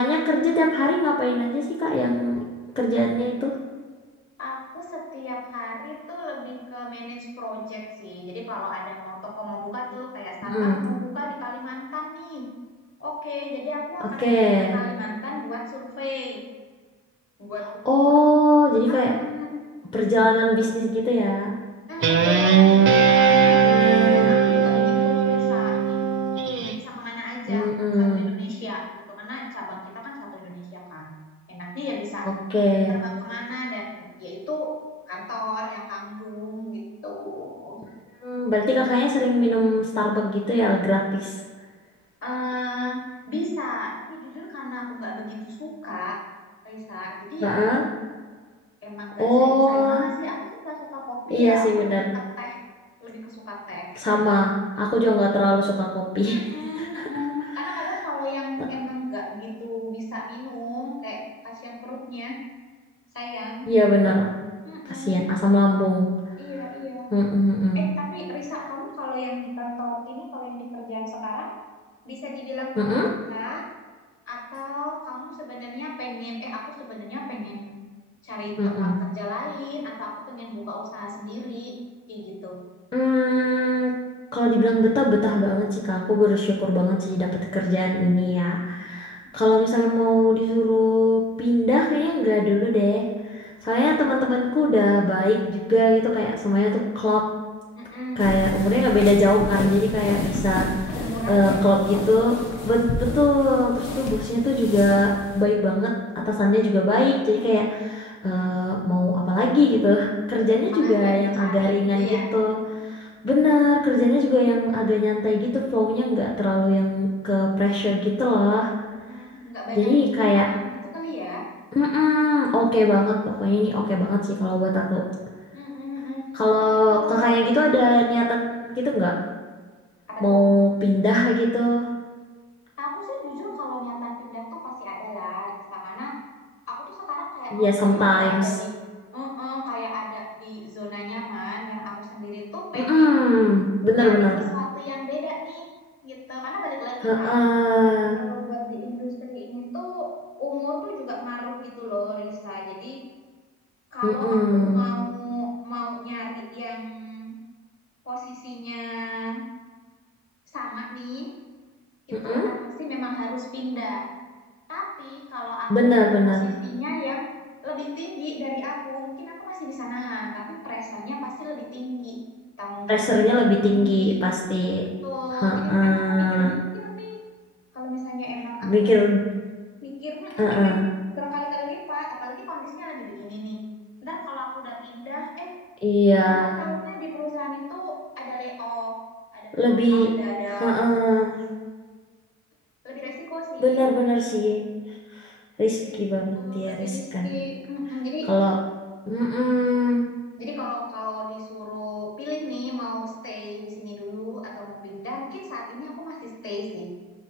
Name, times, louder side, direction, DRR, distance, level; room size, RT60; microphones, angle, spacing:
voice 1, 0.0-2.4 2.8-3.6 10.5-10.8 14.2-14.8 17.9-19.1 19.9-21.5 23.6-24.3 27.5-28.3 32.2-33.0 38.2-41.3 47.4-47.8 49.2-50.1 51.3-52.2 53.9-56.4 56.8-57.0 57.7-58.0 63.7-64.3 64.9-66.1 67.1-67.9 72.8-73.1 78.6-79.0 82.9-83.9 84.3-97.3 98.2-100.7 101.3-102.4 102.6-118.7 119.7-120.5 121.7-125.0 126.3-129.2 130.2-131.9 137.5-138.4 142.7-144.5 147.0-148.2 154.0-154.9 162.1-162.5 165.7-166.5 172.9-174.8 175.4-176.6 178.6-179.2 180.4-180.9 185.8-186.6 189.6-190.1 190.6-191.4 193.6-194.6 195.1-195.3 195.6-197.4 198.3-198.6 199.1-200.1, left 1 dB, 15° left, -2 dB, 0.5 m, -21 dB
voice 2, 4.4-12.5 13.0-16.4 17.4-18.3 18.9-19.6 21.9-26.0 26.7-27.7 28.0-31.1 31.5-32.3 32.9-34.7 35.1-37.8 42.2-46.2 46.6-47.7 48.8-52.0 52.4-52.6 53.0-54.2 56.2-61.2 61.4-62.3 63.1-63.7 64.6-65.2 66.4-67.1 67.7-71.5 72.0-73.0 73.3-73.7 74.3-77.8 78.2-81.7 82.1-82.6 87.9-88.1 97.7-98.5 100.5-101.7 110.4-112.2 119.1-119.9 120.2-121.4 125.5-126.2 126.6-127.3 130.1-130.4 132.8-136.1 136.7-138.7 139.1-143.2 144.0-145.7 146.0-147.6 148.1-150.1 150.4-153.0 153.9-157.4 158.0-159.4 160.5-161.3 162.1-164.1 164.7-167.2 167.6-172.2 172.6-173.5 173.7-174.2 175.0-177.2 177.7-178.9 179.8-180.8 181.2-183.6 184.0-185.5 186.1-188.9 189.3-190.7 192.8-193.8 195.8-196.0 196.3-198.3 200.4-206.9, left 2 dB, 45° left, -1 dB, 1.1 m, -33 dB
Guitar, 22.0-26.8, right 7 dB, 45° right, 0.4 m, -18 dB
sound 1, 98.2-105.4, left 3 dB, 75° left, 0.7 m, -31 dB
4.4 x 2.0 x 4.1 m, 1.4 s
cardioid pair, 90°, 30 cm